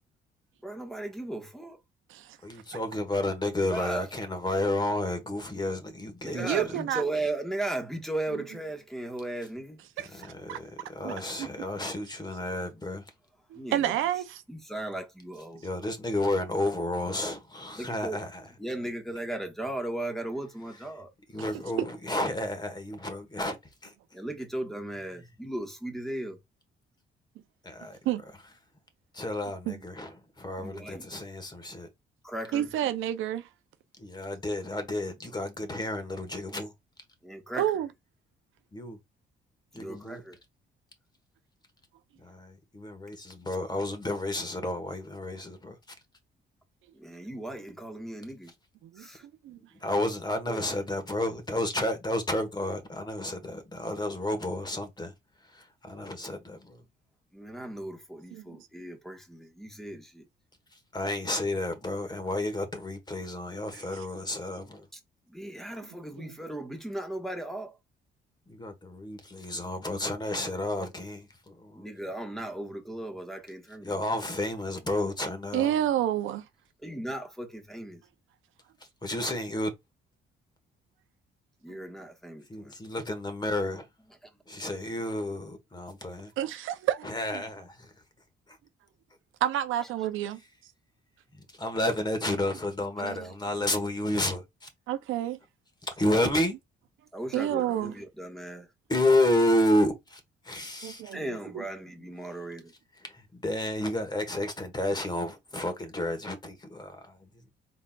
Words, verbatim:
Bro, nobody give a fuck. What you talking about a nigga like I can't invite her on and goofy ass nigga? You gay? Nigga, I beat your ass, nigga, I beat your ass with a trash can, hoe ass nigga. Uh, I'll, I'll shoot you in the ass, bro. Yeah, in the ass? You sound like you old. Yo, this nigga wearing overalls. Yeah, nigga, cause I got a job, that's why I got to work to my job. You work over? Yeah, you broke it. Yeah, look at your dumb ass. You look sweet as hell. Alright, bro. Chill out, nigga. Before I really get to saying some shit. Cracker. He said nigger. Yeah, I did. I did. You got good hearing, little jigaboo. And cracker. Ooh. You. You a cracker. Alright. You been racist, bro. I wasn't been racist at all. Why you been racist, bro? Man, you white and calling me a nigga. I wasn't. I never said that, bro. That was tra- That was Turk God. I never said that. That was Robo or something. I never said that, bro. Man, I know the fuck these folks is personally. You said shit. I ain't say that, bro. And why you got the replays on? Y'all federal as hell, bro. Bitch, how the fuck is we federal? Bitch, you not nobody off? You got the replays on, bro. Turn that shit off, King. Nigga, I'm not over the club, but I can't turn it Yo, off. I'm famous, bro. Turn that Ew. off. You not fucking famous. What you saying? You? You're not famous. She, she looked in the mirror. She said, ew. No, I'm playing. Yeah. I'm not laughing with you. I'm laughing at you, though, so it don't matter. I'm not laughing with you either. Okay. You with me? I wish Ew. I could have you up, dumbass. Ew. Damn, bro, I need to be moderated. Damn, you got X X Tentacion fucking dreads. You think you uh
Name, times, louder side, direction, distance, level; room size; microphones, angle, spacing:
voice 1, 0.6-1.8 3.6-4.1 6.2-9.8 10.1-10.2 13.5-13.9 14.5-15.6 17.8-18.2 18.6-21.1 24.1-26.4 30.6-31.1 32.2-32.7 37.2-37.7 39.7-40.4 46.9-48.5 49.0-49.2 50.5-50.7 57.3-60.2 65.3-67.8 71.7-74.0 76.8-78.0 81.6-82.7 84.2-84.3 93.1-93.3 97.1-98.7 101.1-102.7, right 1 dB, ahead, 1.4 m, -36 dB
voice 2, 2.4-6.8 10.1-13.0 15.6-18.5 18.8-18.9 21.3-23.6 23.8-23.9 27.6-28.5 29.1-31.9 34.0-36.7 38.7-39.0 39.7-40.2 42.2-45.7 49.8-55.1 55.5-56.8 60.9-64.9 68.5-71.9 73.8-75.9 79.0-79.7 82.5-83.8 84.5-86.3 87.0-87.9 91.3-94.7 95.9-96.5 98.9-100.2 100.4-101.1 103.0-107.3, left 1 dB, 20° left, 1.3 m, -31 dB
voice 3, 6.3-7.0 10.0-10.6 11.0-11.5 13.5-14.4 21.8-21.9 28.1-28.2 29.7-29.8 32.5-33.5 37.6-37.9 48.9-49.1 49.4-49.6 58.3-58.4 63.7-63.8 66.2-66.3 75.5-76.4 81.7-81.8 86.4-87.4 89.4-90.4 93.0-93.3 94.9-95.4 96.1-96.2 97.3-97.9 100.8-101.6, right 12 dB, 85° right, 0.6 m, -29 dB
3.9 x 3.8 x 2.3 m
cardioid pair, 90°, 20 cm